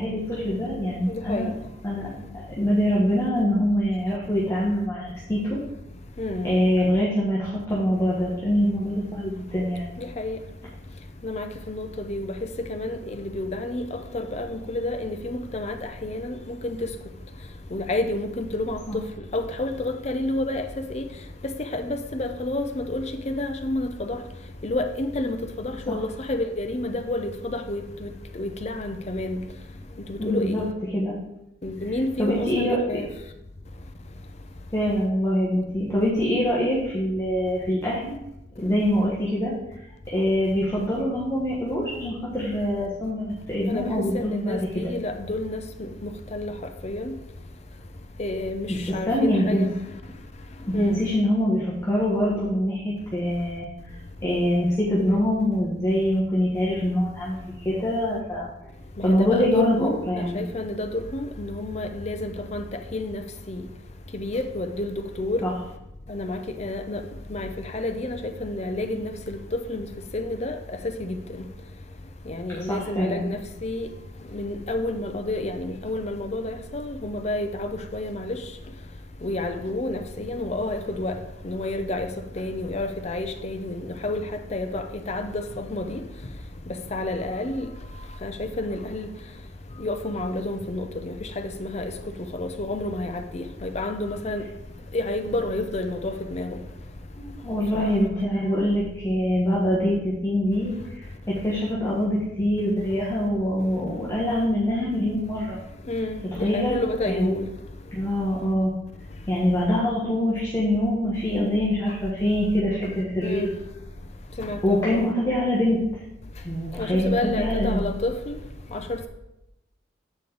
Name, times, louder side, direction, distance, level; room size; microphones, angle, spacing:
voice 1, 0.0-1.5 1.8-5.6 6.4-10.0 18.9-19.0 25.9-26.0 30.2-31.1 32.2-33.0 34.7-38.1 38.5-39.5 40.1-44.9 48.7-48.8 49.0-49.7 50.7-53.9 54.2-58.5 59.0-60.4 65.4-65.5 72.7-73.3 93.3-93.5 97.2-101.1 101.4-105.6 106.4-106.8 107.1-107.3 107.9-108.7 109.3-113.5 114.6-116.0 116.4-117.8, equal, 15° left, 1.2 m, -24 dB
voice 2, 1.1-1.5 6.2-6.5 10.0-10.4 11.2-12.3 12.7-16.9 17.7-18.8 19.3-21.0 21.6-24.2 24.6-28.1 28.3-29.4 30.1-30.6 31.6-33.1 43.7-43.9 44.1-46.5 46.8-47.1 48.2-49.7 50.7-51.0 59.0-62.6 62.9-63.2 63.5-63.6 64.1-65.4 66.1-67.0 67.3-69.9 70.1-71.2 72.3-73.9 74.3-78.4 79.2-81.2 81.4-82.1 82.4-84.2 84.5-86.0 86.7-87.7 88.2-89.1 89.8-91.9 92.3-94.4 94.9-96.6 97.7-97.9 105.9-107.5 113.2-113.5 114.4-115.1 116.8-118.4 118.7-119.1, left 2 dB, 35° left, 0.6 m, -30 dB
8.3 x 5.0 x 3.9 m
head